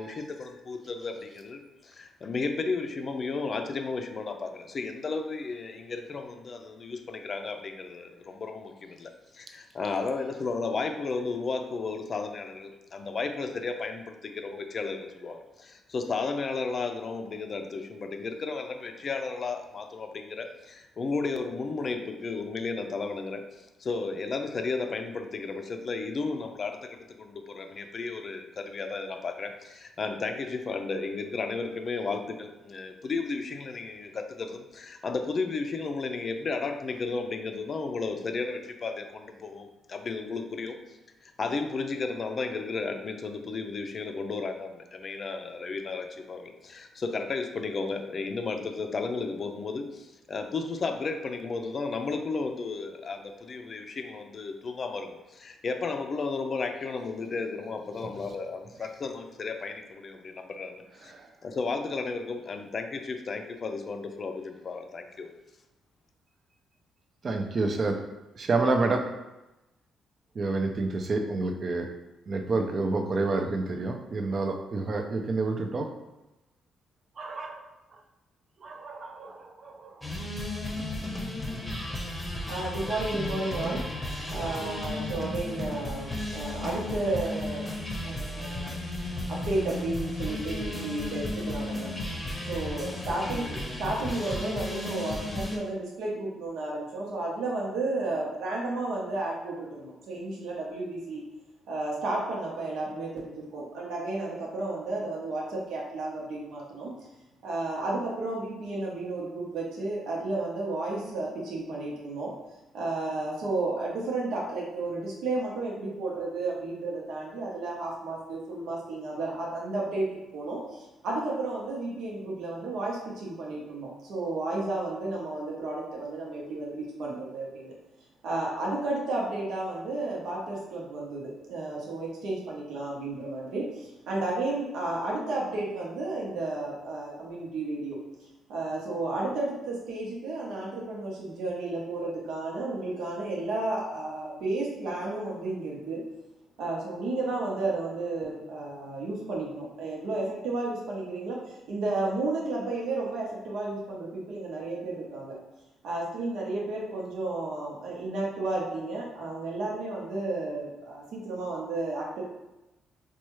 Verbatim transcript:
விஷயத்தை கொண்டு புகுத்துறது அப்படிங்கிறது மிகப்பெரிய ஒரு விஷயமா மிகவும் ஆச்சரியமான விஷயமா நான் பார்க்குறேன். ஸோ எந்த அளவுக்கு இங்கே இருக்கிறவங்க வந்து அதை வந்து யூஸ் பண்ணிக்கிறாங்க அப்படிங்கிறது ரொம்ப ரொம்ப முக்கியம் இல்லை. அதாவது என்ன சொல்லுவாங்களா, வாய்ப்புகளை வந்து உருவாக்குபவர் சாதனையாளர்கள், அந்த வாய்ப்புகளை சரியாக பயன்படுத்திக்கிறவங்க வெற்றியாளர்கள் சொல்லுவாங்க. ஸோ சாதனையாளர்களாக இருக்கிறோம் அப்படிங்கிறது அடுத்த விஷயம். பட் இங்கே இருக்கிறவங்க எல்லாமே வெற்றியாளர்களாக மாற்றணும் அப்படிங்கிற உங்களுடைய ஒரு முன்முனைப்புக்கு உண்மையிலேயே நான் தலை வணங்குறேன். ஸோ எல்லாரும் சரியாக அதை பயன்படுத்திக்கிற பட்சத்தில் இதுவும் நம்மளை அடுத்த கட்டத்துக்கு கொண்டு போகிற மிகப்பெரிய ஒரு கருவியாக தான் இதை நான் பார்க்குறேன். And thank you chief. அண்ட் இங்கே இருக்கிற அனைவருக்குமே வாழ்த்துக்கள். புதிய புதிய விஷயங்களை நீங்கள் கற்றுக்கிறதும் அந்த புதிய புதிய விஷயங்களை உங்களை நீங்கள் எப்படி அடாப்ட் பண்ணிக்கிறதும் அப்படிங்கிறது தான் உங்களை ஒரு சரியான வெற்றி பாதையை கொண்டு போகும் அப்படின்னு உங்களுக்கு புரியும். அதையும் புரிஞ்சிக்கிறதுனால தான் இங்கே இருக்கிற அட்மின்ஸ் வந்து புதிய புதிய விஷயங்களை கொண்டு வராங்க. மெயினாக ரவீனா சீஃப் அவர்கள். ஸோ கரெக்டாக யூஸ் பண்ணிக்கோங்க. இன்னும் அடுத்த தளங்களுக்கு போகும்போது புதுசு புதுசாக அப்கிரேட் பண்ணிக்கும் போது தான் நம்மளுக்குள்ளே வந்து அந்த புதிய புதிய விஷயங்கள் வந்து தூங்காமல் இருக்கும். எப்போ நமக்குள்ளே வந்து ரொம்ப ஆக்டிவாக நம்ம வந்துகிட்டே இருக்கிறோமோ அப்போ தான் நம்மளால் அந்த சக்ஸஸ் வந்து சரியாக பயணிக்க முடியும் அப்படின்னு நம்புறாங்க. ஸோ வாழ்த்துக்கள் அனைவருக்கும். And thank you chief. Thank you for this wonderful opportunity for all. Thank you. Thank you sir. Shyamala madam, you have anything to say? உங்களுக்கு நெட்வொர்க் ரொம்ப குறைவாக இருக்குன்னு தெரியும், இருந்தாலும் you have you can able to talk. அடுத்த அப்டேட் அப்படின்னு சொல்லிட்டு எடுத்துக்கிறாங்க. ஸோ ஸ்டார்டிங் ஸ்டார்டிங் வந்து வந்து ஸோ வந்து டிஸ்பிளே குரூப்னு ஒன்று ஆரம்பித்தோம். ஸோ அதில் வந்து ரேண்டமாக வந்து ஆட் போட்டுருந்தோம். ஸோ இனிஷியலாக டபிள்யூபிசி ஸ்டார்ட் பண்ணப்போ எல்லாருமே தெரிஞ்சிருக்கும். அண்ட் அகைன் அதுக்கப்புறம் வந்து அதை வந்து வாட்ஸ்அப் கேட்லாக் அப்படின்னு மாற்றணும். அதுக்கப்புறம் விபிஎன் அப்படின்னு ஒரு குரூப் வச்சு அதில் வந்து வாய்ஸ் பிச்சிங் பண்ணிகிட்டு இருந்தோம். ஸோ டிஃப்ரெண்ட்டாக லைக் ஒரு டிஸ்பிளே மட்டும் எப்படி போடுறது அப்படின்றத தாண்டி அதில் ஹாஃப் மாஸ்க்கு ஃபுல் மாஸ்கிங் அது அந்த அப்டேட்டுக்கு போனோம். அதுக்கப்புறம் வந்து விபிஎன் குரூப்பில் வந்து வாய்ஸ் பிச்சிங் பண்ணிகிட்டு இருந்தோம். ஸோ வாய்ஸாக வந்து நம்ம வந்து ப்ராடக்ட்டை வந்து நம்ம எப்படி வந்து பிச் பண்ணுறது அப்படின்னு. அதுக்கடுத்த அப்டேட்டாக வந்து பார்ட்னர்ஸ் கிளப் வந்தது. ஸோ எக்ஸ்சேஞ்ச் பண்ணிக்கலாம் அப்படின்ற மாதிரி. அண்ட் அகெயின் அடுத்த அப்டேட் வந்து இந்த கம்யூனிட்டி ரேடியோ. ஸோ அடுத்தடுத்த ஸ்டேஜுக்கு அந்த ஆண்டர்ப்ரனர்ஷிப் ஜேர்னியில் போகிறதுக்கான உங்களுக்கான எல்லா பேஸ் பிளானும் வந்து இங்கே இருக்குது. ஸோ நீங்கள் தான் வந்து அதை வந்து யூஸ் பண்ணிக்கணும். எவ்வளோ எஃபெக்டிவாக யூஸ் பண்ணிக்கிறீங்களோ, இந்த மூணு கிளப்பையுமே ரொம்ப எஃபெக்டிவாக யூஸ் பண்ணுற பீப்புள் இங்கே நிறைய பேர் இருக்காங்க. ஸ்டில் நிறைய பேர் கொஞ்சம் இன்ஆக்டிவாக இருக்கீங்க. அவங்க எல்லாருமே வந்து சீக்கிரமாக வந்து ஆக்டிவ்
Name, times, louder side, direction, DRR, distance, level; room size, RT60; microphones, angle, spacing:
voice 1, 0.0-41.0 41.2-61.1 61.4-65.3, left 4 dB, 45° left, 5 dB, 0.4 m, -34 dB
voice 2, 67.2-68.0 68.4-69.0 70.3-71.9 72.3-75.9 77.2-77.6 78.6-80.1, right 3 dB, 45° right, 5 dB, 0.5 m, -29 dB
sound 1, 80.0-95.6, left 1 dB, 10° left, 0.8 m, -34 dB
voice 3, 82.5-83.8 84.3-87.6 88.0-88.8 89.3-91.9 92.4-101.2 101.7-106.9 107.4-112.3 112.7-120.1 120.3-127.7 128.2-138.0 138.5-146.0 146.6-155.4 155.8-162.2, right 2 dB, 80° right, -4 dB, 0.8 m, -32 dB
4.2 x 2.3 x 3.1 m, 1.0 s
cardioid pair, 90°, 0 cm